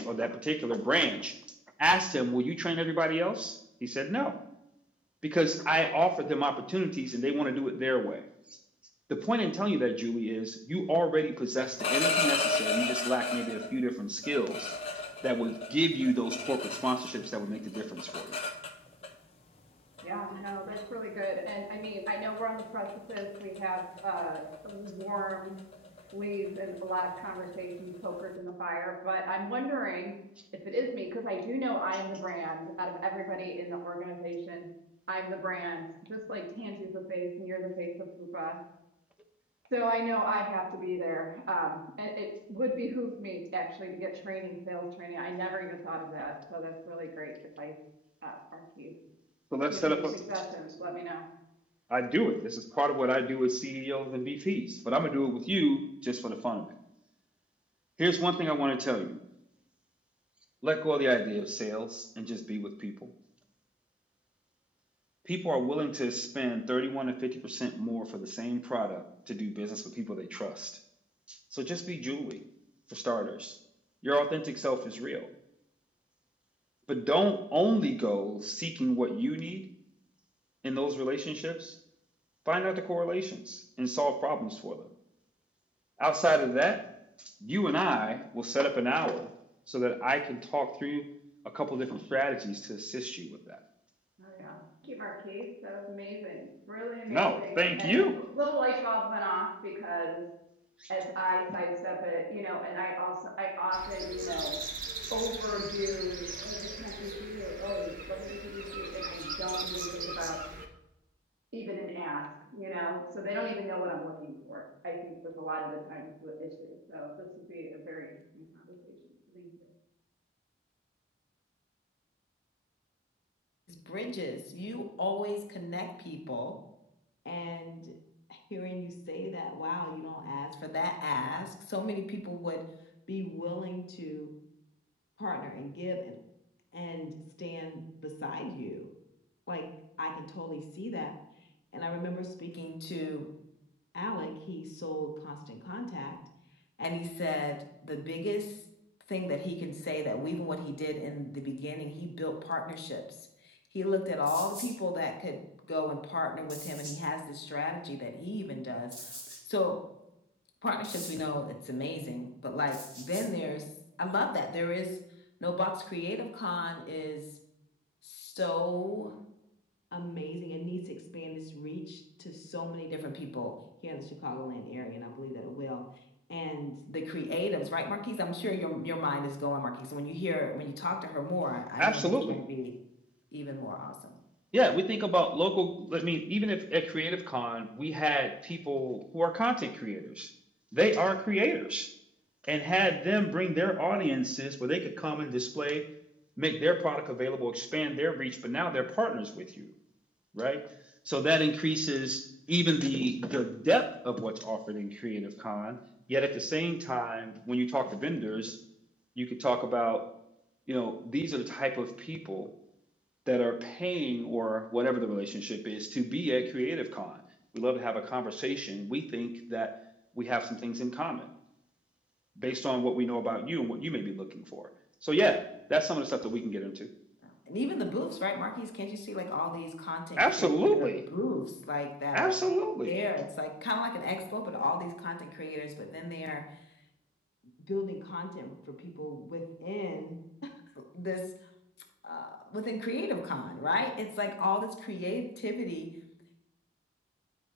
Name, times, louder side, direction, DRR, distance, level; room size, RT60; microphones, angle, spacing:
voice 1, 0.0-1.4 1.8-4.4 5.2-8.2 8.5-8.6 9.1-14.8 15.2-18.4 49.5-50.1 51.9-56.7 58.0-59.2 60.6-63.1 65.2-70.8 71.3-72.4 72.9-73.6 74.0-75.3 76.9-79.6 80.6-81.8 82.5-84.9 86.0-86.8 87.4-89.3 89.7-91.1 91.5-93.6 97.1-98.2 100.8-100.9 181.8-182.4 184.5-190.3 190.7-191.9 192.5-195.9 196.4-199.7 200.3-200.6 201.1-205.8 206.1-208.6 209.2-210.0 210.7-212.5 213.3-217.2 217.5-219.7 220.2-221.3 222.4-224.7 225.0-225.4 225.7-226.9 230.2-231.0 232.1-232.9, right 1 dB, 5° right, 6 dB, 0.5 m, -30 dB
sound 1, 11.6-13.7 14.2-17.3 17.5-19.1 20.0-20.1 20.5-20.8 21.2-21.5 21.8-22.1 22.4-22.6 22.9-28.3, left 3 dB, 35° left, 0.7 m, -34 dB
voice 2, 20.0-25.6 26.1-30.2 30.5-34.7 35.1-38.6 39.7-47.7 48.2-48.9 49.7-51.3 94.2-100.3 100.9-104.6 105.1-110.5 111.5-119.0 119.3-119.5, right 1 dB, 75° right, 3 dB, 1.5 m, -35 dB
sound 2, 103.7-110.7, right 3 dB, 50° right, 0.9 m, -40 dB
voice 3, 123.7-126.5 127.2-127.9 128.3-132.6 133.1-134.3 135.2-136.2 136.7-138.9 139.5-139.7 140.0-141.1 141.7-143.3 143.9-146.2 146.8-148.6 149.1-153.0 153.4-155.4 155.7-159.2 159.5-159.8 160.6-163.6 164.0-165.0 165.4-167.2 168.0-169.2 169.9-173.5 173.8-175.8 176.3-182.7 183.3-183.9 227.2-232.3 232.8-236.4 237.7-240.5 240.9-241.3 242.0-245.9, left 2 dB, 70° left, 4 dB, 1.2 m, -35 dB
sound 3, 154.2-154.7 156.5-156.9 158.9-159.4 160.8-161.2 162.7-163.2, equal, 25° right, 3.1 m, -43 dB
12.0 x 4.8 x 3.1 m, 0.80 s
head